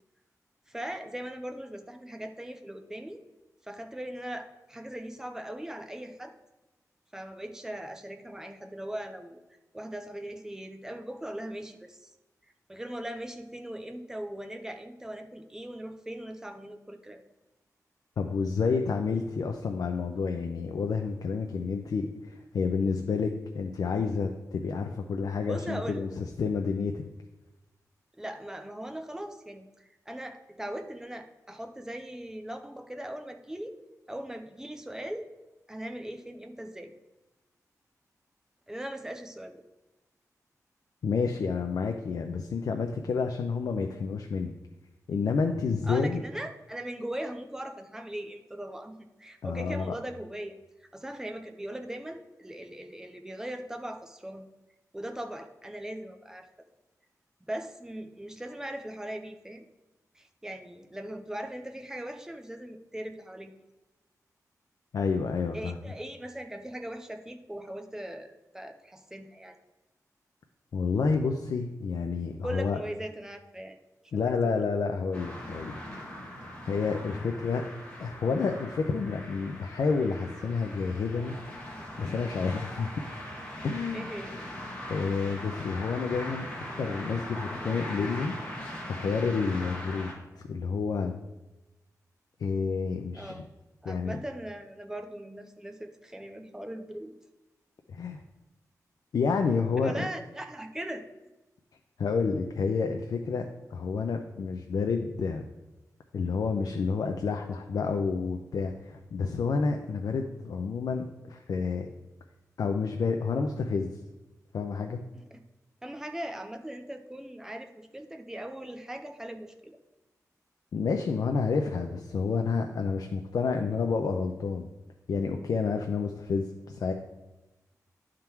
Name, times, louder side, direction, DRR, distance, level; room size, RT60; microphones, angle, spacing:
voice 1, 0.7-3.2 3.6-6.3 7.1-9.4 9.7-12.1 12.7-17.2 25.5-26.1 28.2-33.8 34.1-35.3 35.7-36.9 38.7-39.6 45.8-50.6 50.9-54.5 54.9-56.5 57.4-59.7 60.2-63.5 65.5-69.6 72.4-73.8 74.1-74.7 83.9-84.4 93.1-93.5 93.8-97.1 99.8-101.0 115.1-115.2 115.8-119.8, right 1 dB, 10° right, 6 dB, 0.6 m, -39 dB
voice 2, 18.2-22.1 22.5-27.0 41.0-44.5 45.1-46.2 49.4-49.9 64.9-65.8 70.7-72.8 74.1-75.8 76.7-77.6 78.0-81.3 82.0-82.9 83.6-84.1 84.9-86.4 86.8-88.4 88.9-91.2 92.4-93.3 93.8-94.2 97.9-98.2 99.1-100.1 102.0-105.4 106.1-111.9 112.6-114.0 114.5-115.0 120.7-124.7 125.1-126.9, left 5 dB, 80° left, 4 dB, 0.5 m, -29 dB
sound 1, 75.1-90.1, left 1 dB, 15° left, 1.7 m, -40 dB
11.0 x 3.7 x 4.5 m, 1.0 s
wide cardioid pair, 155°, 6 cm